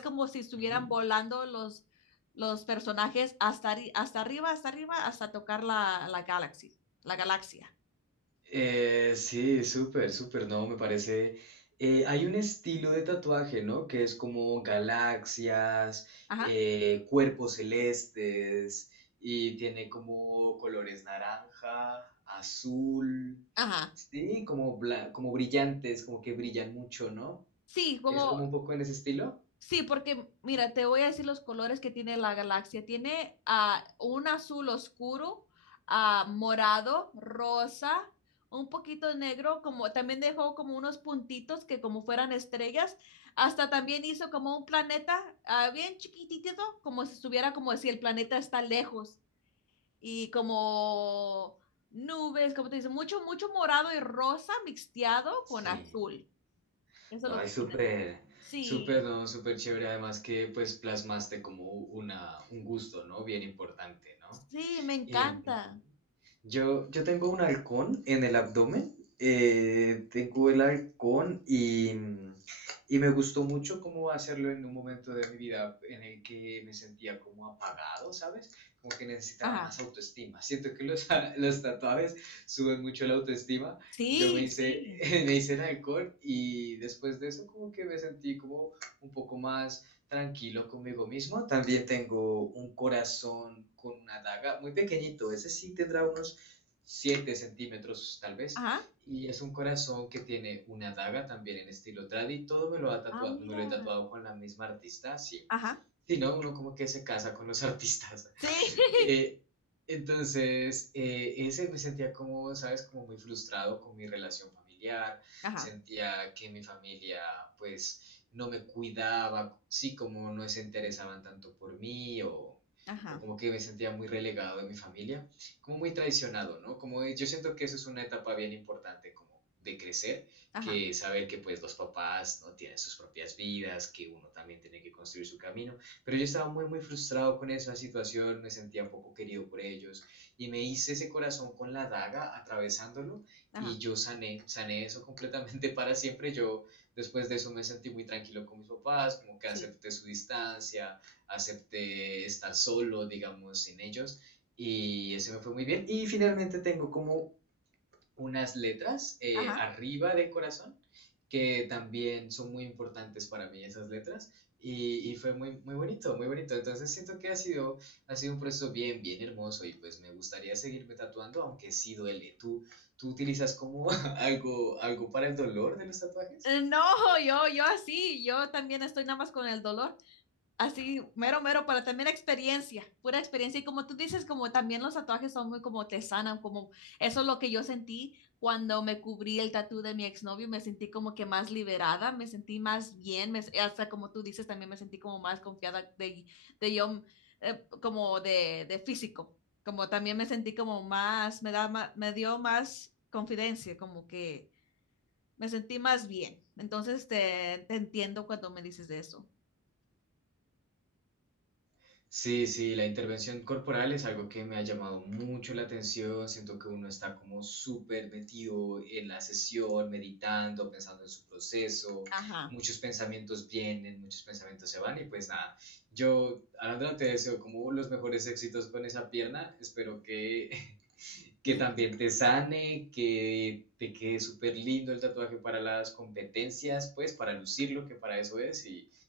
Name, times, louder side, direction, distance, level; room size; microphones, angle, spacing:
voice 1, 0.0-1.8 2.4-6.5 7.0-7.7 16.3-16.5 23.6-23.9 27.7-28.5 29.7-35.4 35.9-38.1 38.5-49.1 50.0-51.5 51.9-56.2 57.1-57.7 58.5-59.0 64.5-65.8 79.4-79.7 84.0-85.1 98.6-98.8 103.1-103.9 105.5-105.8 108.4-109.1 115.4-115.7 122.9-123.2 130.5-130.8 143.5-143.8 149.5-149.7 159.4-159.6 176.4-179.9 180.6-188.1 188.4-197.0 197.4-199.3 199.7-202.9 203.1-204.4 205.4-209.3 222.1-222.5 231.5-231.6, left 7 dB, 85° left, 0.4 m, -32 dB
voice 2, 8.5-18.8 19.2-23.4 24.1-27.4 28.1-29.3 55.6-55.9 56.9-64.4 64.7-65.3 66.4-68.9 69.2-88.7 89.0-89.8 90.1-96.5 96.9-98.8 99.1-105.4 106.1-109.3 109.9-114.5 114.8-119.5 119.7-122.5 123.2-129.0 129.6-134.6 135.0-138.9 139.2-154.3 154.6-157.2 158.2-164.2 164.6-176.4 212.1-230.7 231.0-238.8, right 3 dB, 45° right, 0.8 m, -34 dB
4.4 x 2.3 x 2.3 m
head